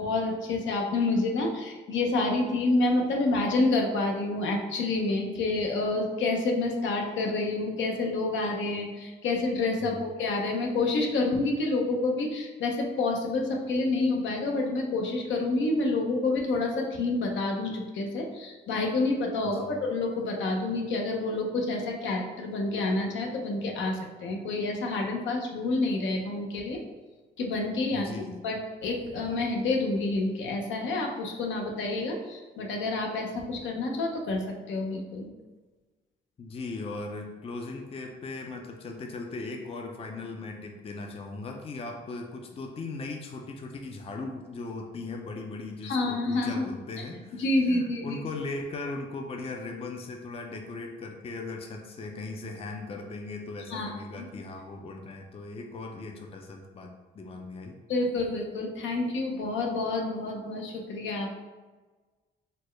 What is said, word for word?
बहुत अच्छे से आपने मुझे ना ये सारी थीम मैं मतलब इमेजिन कर पा रही हूँ एक्चुअली में कि अ, कैसे मैं स्टार्ट कर रही हूँ, कैसे लोग आ रहे हैं, कैसे ड्रेसअप होके आ रहे हैं। मैं कोशिश करूँगी कि लोगों को भी, वैसे पॉसिबल सबके लिए नहीं हो पाएगा, बट मैं कोशिश करूँगी मैं लोगों को भी थोड़ा-सा थीम बता दूँ चुपके से। भाई को नहीं पता होगा बट उन लोग को बता दूँगी कि अगर वो लोग कुछ ऐसा कैरेक्टर बन के आना चाहें तो बन के आ सकते हैं। कोई ऐसा हार्ड एंड फास्ट रूल नहीं रहेगा उनके लिए कि बन के ही आना है। जी। बट एक अ, मैं दे दूंगी हिंट कि ऐसा है, आप उसको ना बताइएगा। बट अगर आप ऐसा कुछ करना चाहो तो कर सकते हो बिल्कुल। जी, और क्लोजिंग के पे मतलब चलते चलते एक और फाइनल मैं टिप देना चाहूंगा कि आप कुछ दो तीन नई छोटी छोटी झाड़ू जो होती हैं, बड़ी बड़ी जिसको हाँ हाँ। कूचा बोलते हैं, जी जी जी जी। उनको लेकर उनको बढ़िया रिबन से थोड़ा डेकोरेट करके अगर छत से कहीं से हैंग कर देंगे तो ऐसा लगेगा हाँ कि हाँ वो उड़ रहे हैं। तो एक और ये छोटा सा बात दिमाग में आई। बिल्कुल बिल्कुल, थैंक यू, बहुत बहुत बहुत बहुत शुक्रिया।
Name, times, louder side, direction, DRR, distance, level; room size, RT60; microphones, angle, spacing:
voice 1, 0.0-26.8 27.4-35.3 45.8-46.6 47.4-48.2 53.7-53.9 57.9-61.3, left 2 dB, 70° left, 1 dB, 0.7 m, -28 dB
voice 2, 27.9-28.4 36.4-57.8, left 3 dB, 30° left, 2 dB, 0.4 m, -38 dB
4.2 x 2.1 x 3.1 m, 1.3 s
cardioid pair, 90°, 20 cm